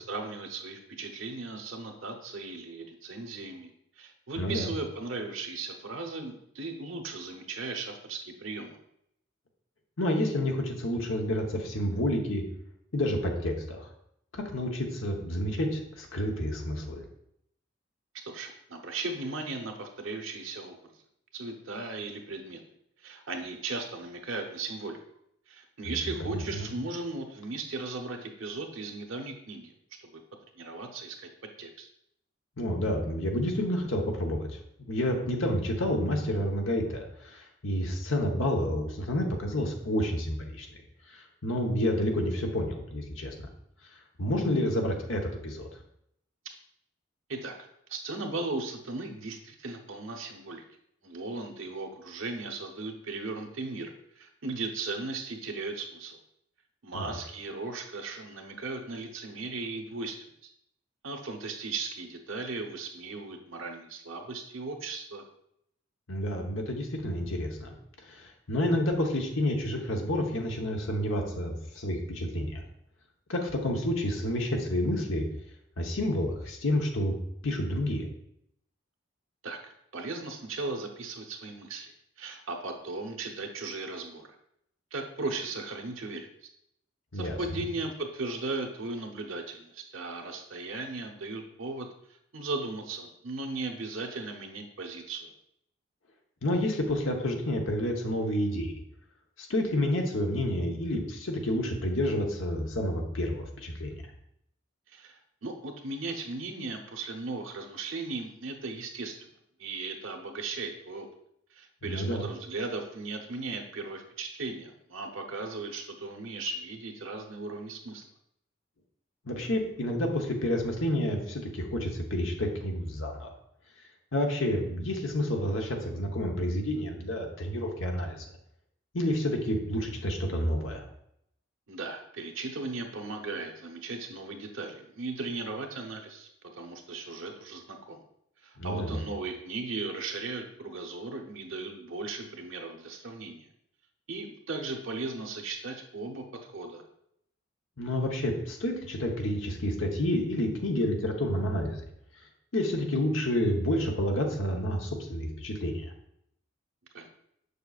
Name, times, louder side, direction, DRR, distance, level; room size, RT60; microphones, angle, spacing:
voice 1, 0.0-8.8 18.2-20.9 21.3-22.6 23.0-25.0 25.5-29.7 30.0-30.2 30.6-31.2 31.6-31.9 47.3-47.6 47.9-50.6 51.0-56.2 56.8-60.3 61.0-65.2 79.4-84.3 84.9-86.3 87.1-91.9 92.3-95.3 104.9-109.3 109.6-111.1 111.5-118.0 131.7-138.0 138.4-143.5 144.1-146.8 156.9-157.1, right 3 dB, 85° right, 4 dB, 1.0 m, -37 dB
voice 2, 4.4-4.7 10.0-12.4 12.9-13.8 14.3-17.0 26.2-26.7 32.6-34.4 34.9-40.7 41.1-43.3 44.2-45.7 56.9-57.1 66.1-67.7 68.1-72.6 73.3-75.3 75.8-77.1 77.4-78.1 87.1-87.6 96.4-98.7 99.4-104.0 111.8-112.3 119.2-123.3 124.1-128.2 128.9-130.8 138.6-139.0 147.8-151.8 152.5-155.8, left 1 dB, 80° left, 2 dB, 1.1 m, -29 dB
6.7 x 6.5 x 2.4 m, 0.74 s
head